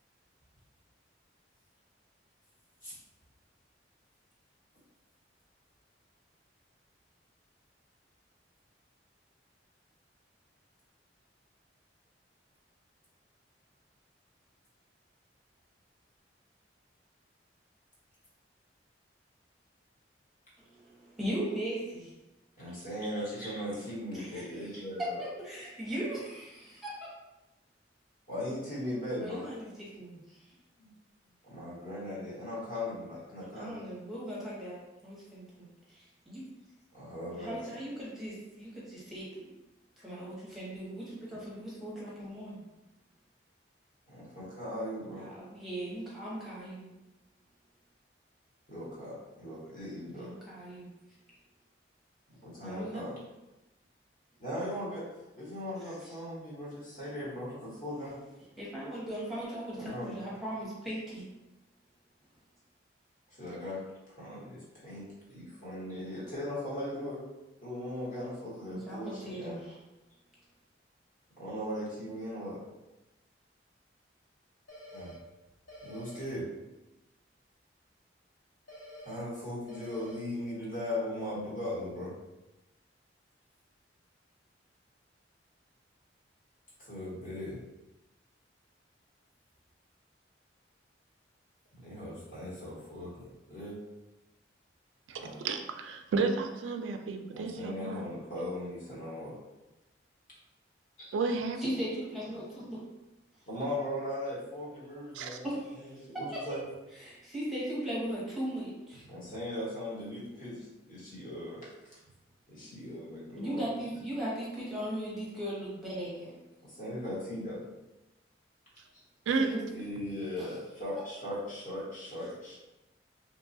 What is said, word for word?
You messy. I'm saying, though, she talking about she is, uh, You. why you text me back, Bro, you don't bro? have to text me. Oh my granddaddy, and I'm calling, like, and I'm I calling don't know. you. What we gonna talk about? What's finna do? You. Uh, How, bro. how you could just you could just said it. Come on, what you finna do? What you think I'm finna do? It's four o'clock in the morning. I'm finna call you, bro. Uh, yeah, you. Call, I'm call you. You'll call. You'll, you, bro. I'm call you. What time you call? Now you wanna be. If you wanna be on the phone with me, bro, just say that, bro. The fuck now. If I want to be on the phone with you, I would have told you. I promise, Pinky. Shit, like I promise, Pinky. You funny here. Tell them for like that. We don't got no folks at school. I want to tell them. I don't know why they keep me in like. Yeah. You scared? How the fuck you just leave me to die with my Bugatti, bro? Could be. They hoes think so fucking good. Good talk to him about people. That's your problem. On the pole and me saying all. What happened? She said you can't go too. My mom rolled out like forty birds. What you say? She said you play with her too much. I'm saying that trying to delete the pictures. Is she uh is she uh making You got these you got these pictures on her and this girl look bad. I'm saying they got teeth though. Mm. Yeah, shark, shark, shark, sharks.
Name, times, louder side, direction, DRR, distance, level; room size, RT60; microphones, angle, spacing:
voice 1, 20.6-22.1 24.1-24.7 25.0-26.9 29.2-30.4 33.4-36.4 37.3-39.5 40.0-42.7 45.0-46.9 50.1-50.9 52.6-53.1 55.8-56.1 58.6-61.2 68.7-69.8 101.6-102.6 105.4-105.7 107.0-109.0 113.4-116.3 119.4-119.6 120.4-120.5, right 1 dB, ahead, -7 dB, 0.8 m, -38 dB
voice 2, 22.6-25.2 28.3-29.4 30.8-30.9 31.4-33.8 36.9-37.6 41.3-41.4 44.1-45.3 48.7-50.3 52.4-53.2 54.4-55.0 55.4-58.2 59.8-60.1 63.3-63.8 64.2-65.0 65.3-67.2 67.6-69.6 71.4-72.6 74.9-75.1 75.8-76.5 79.0-82.1 86.8-87.6 91.8-93.8 95.2-95.4 97.3-99.3 103.5-106.6 109.1-111.6 112.5-113.7 116.6-117.6 118.9-119.0 119.7-122.6, left 1 dB, 45° left, -8 dB, 1.1 m, -38 dB
Phone Ring, 74.7-75.2 75.7-76.2 78.7-79.2 79.7-80.2, equal, 85° left, 0.7 m, -48 dB
voice 3, 95.1-98.1 101.1-101.6 105.2-105.3 119.3-119.5, right 4 dB, 90° right, 6 dB, 0.3 m, -32 dB
3.0 x 2.3 x 2.6 m, 0.99 s
head